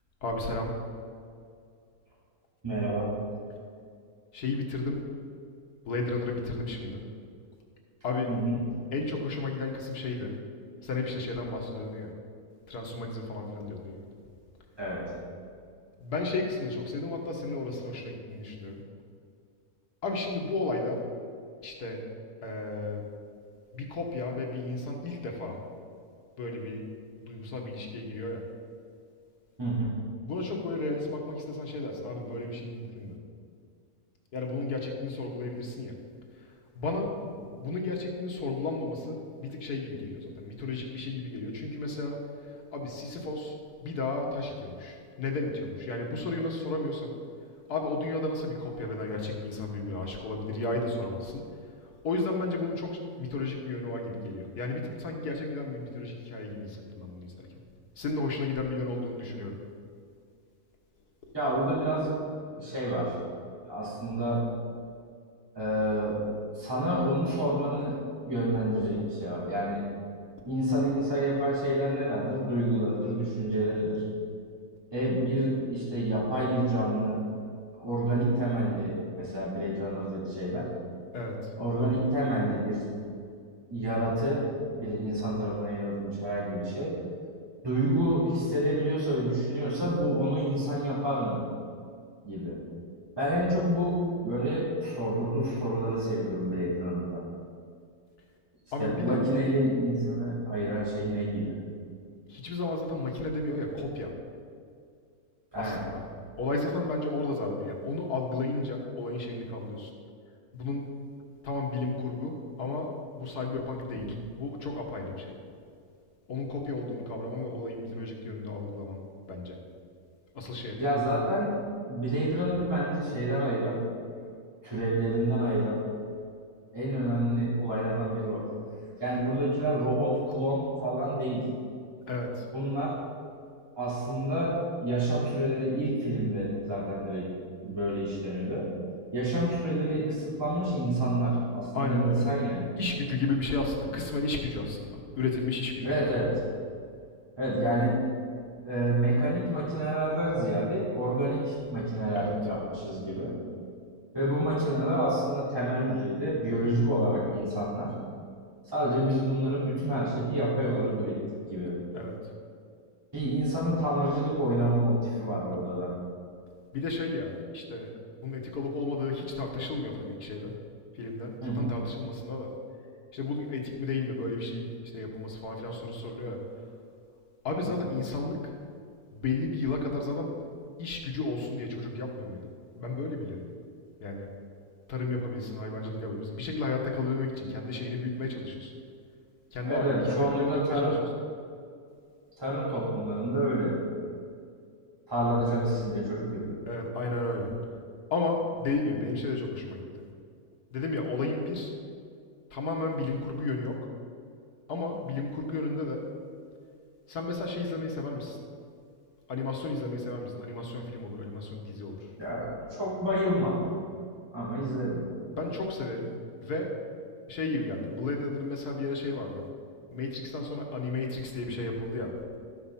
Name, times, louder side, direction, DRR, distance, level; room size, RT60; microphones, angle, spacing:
voice 1, 0.2-0.7 4.3-5.0 5.9-7.0 8.0-8.3 8.9-10.3 10.8-12.1 12.7-14.0 16.0-18.8 20.0-21.0 21.6-22.0 22.4-23.0 23.7-25.6 26.4-26.8 27.2-28.4 30.3-33.2 34.3-35.9 36.8-37.1 37.6-43.6 43.8-47.1 47.7-51.4 52.0-57.3 58.0-59.6 81.1-81.4 98.7-99.3 102.3-104.1 105.6-106.0 106.4-109.9 110.5-110.9 111.4-115.3 116.3-119.0 119.3-119.6 120.3-120.9 132.1-132.5 141.7-142.3 142.8-145.9 152.2-152.3 161.9-162.2 166.7-167.9 168.2-170.5 170.9-172.5 173.1-176.4 177.4-178.5 179.1-180.3 180.8-182.4 182.8-183.4 184.0-184.3 184.9-188.7 189.5-191.0 196.7-197.5 198.1-199.8 200.7-201.7 202.5-203.8 204.7-206.0 207.1-208.4 209.3-212.1 215.3-216.1 216.4-216.7 217.3-219.4 219.9-222.1, left 3 dB, 90° left, 0 dB, 1.8 m, -33 dB
voice 2, 2.6-3.1 8.3-8.6 14.8-15.0 29.6-29.9 61.3-62.2 62.6-63.1 63.7-64.5 65.5-66.2 66.5-68.0 68.2-69.8 70.4-74.0 74.9-77.2 77.8-80.7 81.6-82.8 83.7-84.5 84.8-87.0 87.6-91.4 92.2-92.6 93.2-97.2 98.8-101.6 105.5-105.8 113.9-114.1 120.8-121.5 121.9-123.8 124.6-125.8 126.7-128.5 129.0-131.5 132.5-133.0 133.8-137.3 137.6-138.7 139.1-142.9 145.8-146.4 147.4-148.0 148.6-153.4 154.1-157.9 158.7-161.2 161.5-161.8 163.1-165.9 171.4-171.7 189.6-191.0 192.4-193.8 195.1-196.4 212.2-213.6 214.3-215.0, right 1 dB, 15° right, -9 dB, 3.1 m, -28 dB
13.0 x 5.8 x 5.6 m, 2.3 s
omnidirectional pair, 1.6 m